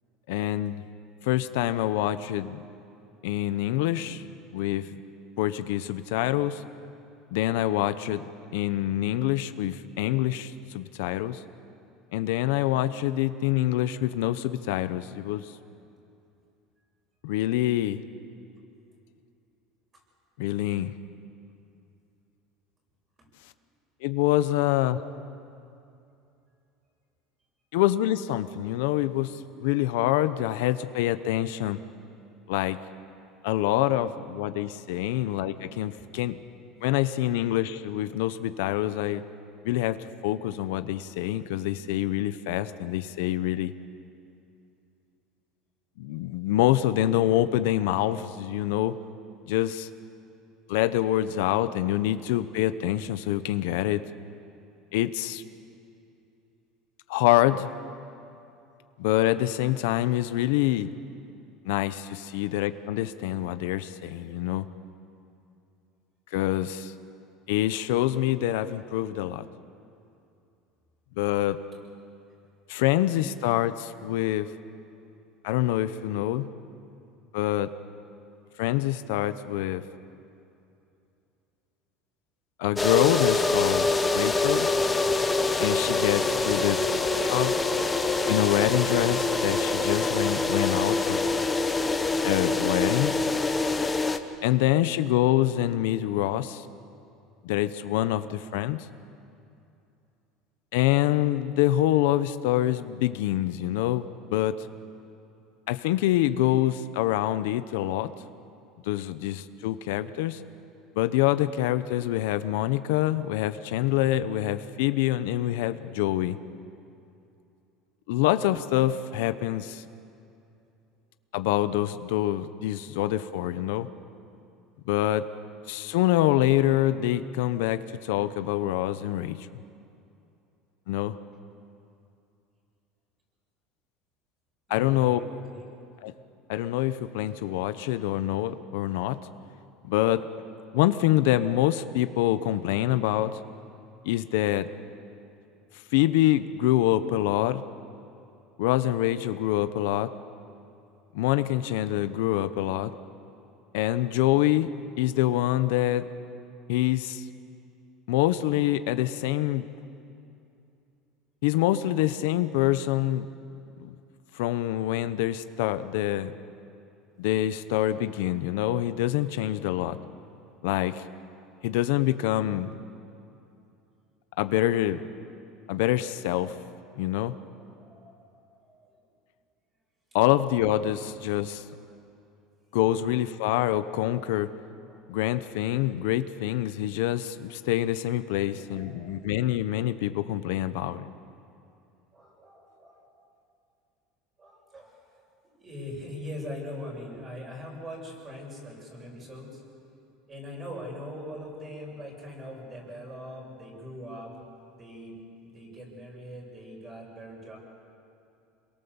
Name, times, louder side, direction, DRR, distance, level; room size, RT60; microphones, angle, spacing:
voice 1, 0.3-0.8 1.2-2.6 3.2-4.2 4.5-4.9 5.4-6.6 7.3-11.4 12.1-15.5 17.2-18.0 20.4-20.9 24.0-25.0 27.7-31.8 32.5-32.8 33.4-36.4 36.8-39.2 39.6-40.0 40.2-43.7 46.0-48.9 49.5-49.9 50.7-54.0 54.9-55.4 57.1-57.7 59.0-60.9 61.7-64.6 66.3-66.9 67.5-69.4 71.2-71.6 72.7-74.5 75.4-76.5 77.3-77.7 78.6-79.8 82.6-83.9 84.1-84.7 85.6-86.8 87.3-87.5 88.3-91.2 92.2-93.1 94.4-96.7 97.4-98.9 100.7-104.5 105.7-108.1 108.9-110.4 111.0-116.4 118.1-119.8 121.3-123.9 124.9-125.3 125.7-129.4 130.9-131.1 134.7-135.2 136.0-136.1 136.5-139.2 139.8-140.3 140.7-143.3 144.0-144.7 145.9-147.6 148.6-150.1 151.1-152.9 153.7-154.7 155.0-156.1 156.7-157.2 158.1-159.7 161.4-163.3 163.8-163.9 164.3-166.3 167.2-170.0 170.6-171.0 171.6-172.7 174.4-175.0 175.7-176.5 177.0-177.3 180.1-181.6 182.7-184.5 185.1-191.1, left 14 dB, 85° left, 11 dB, 0.9 m, -25 dB
sound 1, 82.8-94.2, left 3 dB, 10° left, 1.0 m, -25 dB
voice 2, 134.7-135.6 177.5-178.3 178.7-178.9 184.9-185.0 188.3-189.2 192.1-193.1 194.4-195.0 195.6-199.6 200.3-204.4 204.7-205.1 205.4-207.6, left 1 dB, 25° right, -1 dB, 7.0 m, -42 dB
27.5 x 22.5 x 7.1 m, 2.7 s
cardioid pair, 155°, 0 cm